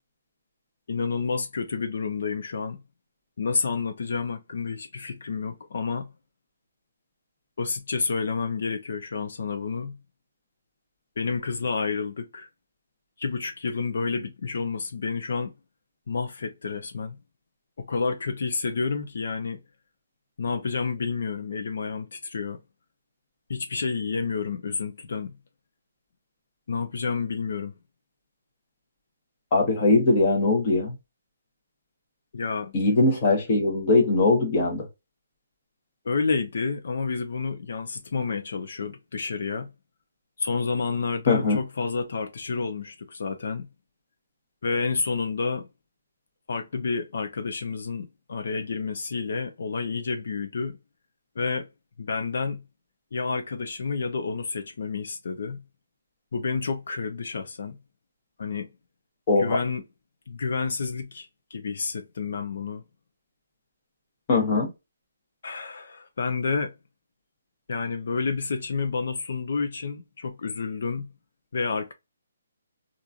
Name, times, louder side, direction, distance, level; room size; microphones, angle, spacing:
voice 1, 0.9-2.8 3.4-6.1 7.6-10.0 11.2-12.5 13.2-15.5 16.1-17.2 17.8-19.6 20.4-22.6 23.5-25.4 26.7-27.8 32.3-32.7 36.0-39.7 40.4-43.7 44.6-45.7 46.5-50.8 51.4-51.7 52.0-52.6 53.1-55.6 56.3-57.8 58.4-58.7 59.4-59.8 60.3-62.8 65.4-66.7 67.7-71.1 71.5-71.9, left 4 dB, 55° left, 0.6 m, -29 dB
voice 2, 29.5-30.9 32.7-34.9 41.3-41.6 59.3-59.6 64.3-64.7, left 3 dB, 25° left, 1.1 m, -21 dB
2.9 x 2.5 x 2.4 m
hypercardioid pair, 175°, 0 cm